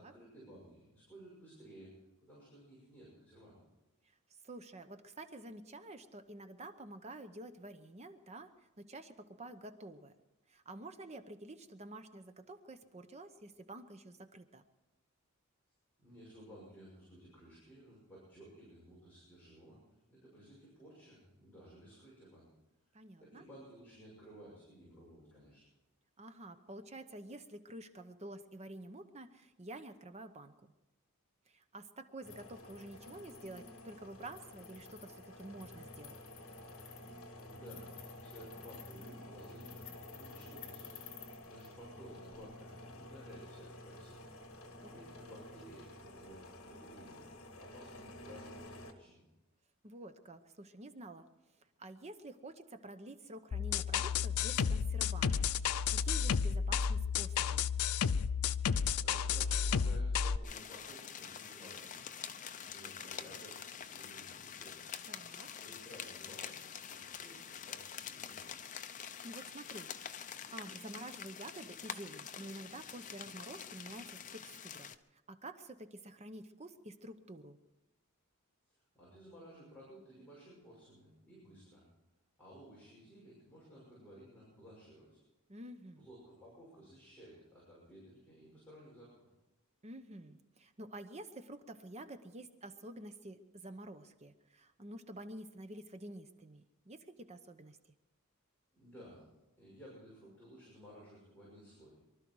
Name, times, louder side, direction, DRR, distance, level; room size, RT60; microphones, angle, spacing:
voice 1, 0.0-1.9 2.2-3.6 16.0-19.8 20.1-22.4 23.2-25.6 37.4-41.0 41.4-44.3 44.9-47.2 47.6-49.2 58.6-62.0 62.5-64.9 65.6-68.6 78.9-81.8 82.4-85.2 86.0-89.3 98.7-99.2 99.6-102.0, equal, 10° left, -7 dB, 6.1 m, -56 dB
voice 2, 4.4-10.1 10.5-14.6 22.9-23.4 26.2-30.7 31.5-36.2 44.8-44.9 49.8-51.3 51.8-55.4 55.9-57.6 65.1-65.5 69.2-74.9 75.3-77.6 85.5-86.1 89.8-97.8, right 1 dB, 30° right, 9 dB, 0.8 m, -49 dB
sound 1, 32.2-48.9, left 2 dB, 60° left, 2.1 m, -51 dB
sound 2, 53.5-60.4, left 7 dB, 85° left, 0.5 m, -32 dB
sound 3, 60.4-75.0, left 8 dB, 35° left, 0.6 m, -46 dB
24.0 x 12.5 x 4.7 m, 1.0 s
head